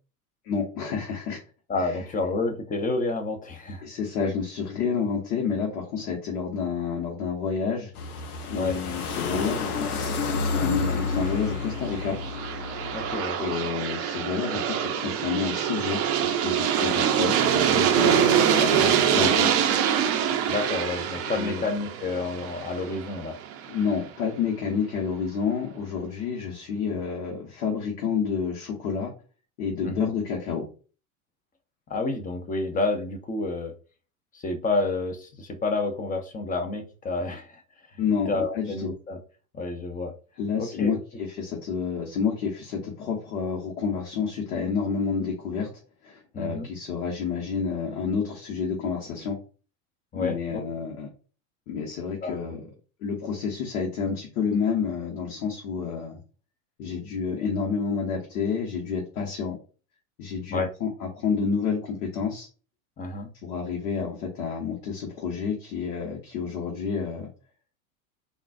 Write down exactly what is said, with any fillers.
Non. Ah, donc tu as re tu t'es ré réinventé. C'est ça, je me suis réinventé, mais là, par contre, ça a été lors d'un lors d'un voyage. Ouais. Heu, ce voyage, en fait, on c'est un voyage au Costa Rica OK, ouais. et heu, ce voyage, en fait, s'est transformé en séjour parce que j'ai pris un stage là-bas pendant pendant plus d'un mois. D'accord, ouais, donc pas de Et mécanique, heu, en à l'horizon là? non, pas de mécanique à l'horizon. Aujourd'hui, je suis, heu, fabricant de chocolat et de Mmh beurre mh. de cacao. Ah oui, donc oui, là, du coup, heu, c'est pas, heu, c c'est pas la reconversion de l'armée qui t'a qui t'a Non, pas du tout. entraîné ça. Ouais, je vois. Là, OK, c'est moi qui OK. ai fait cette, heu, c'est moi qui ai fait cette propre, heu, reconversion suite à énormément de découvertes, Mmh heu, mh. qui sera, j'imagine, heu, un autre sujet de conversation. Ouais, Mais, OK, heu, mais c'est vrai ça que roule. le processus a été un petit peu le même, heu, dans le sens où, heu, j'ai dû, heu, énormément m'adapter, j'ai dû être patient, j'ai dû Ouais. appren apprendre de nouvelles compétences Hein, hein. pour arriver, en fait, à monter ce projet qui, heu, qui aujourd'hui, heu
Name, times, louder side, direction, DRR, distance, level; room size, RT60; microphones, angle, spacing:
voice 1, 0.4-1.4 1.8-2.0 3.8-7.9 8.5-12.2 13.4-19.5 21.2-21.6 23.7-29.1 29.6-30.7 38.0-38.9 40.4-45.7 46.0-49.4 50.1-51.1 51.7-52.6 53.0-56.2 56.8-59.6 60.2-62.5 63.4-67.3, left 6 dB, 70° left, -1 dB, 1.0 m, -29 dB
voice 2, 1.7-3.9 8.6-8.8 12.9-13.4 20.5-23.3 29.8-30.1 31.9-33.7 34.3-37.6 37.9-38.0 38.3-39.2 39.5-40.1 40.6-41.0 46.3-46.7 50.1-50.6 52.2-52.5 60.5-60.7 63.0-63.3, left 3 dB, 20° left, 5 dB, 0.6 m, -29 dB
sound 1, 7.9-13.2, left 4 dB, 90° left, 0.7 m, -30 dB
Aircraft, 11.0-23.8, right 9 dB, 35° right, 0.5 m, -25 dB
3.6 x 2.4 x 2.5 m, 0.37 s
hypercardioid pair, 100°, 44 cm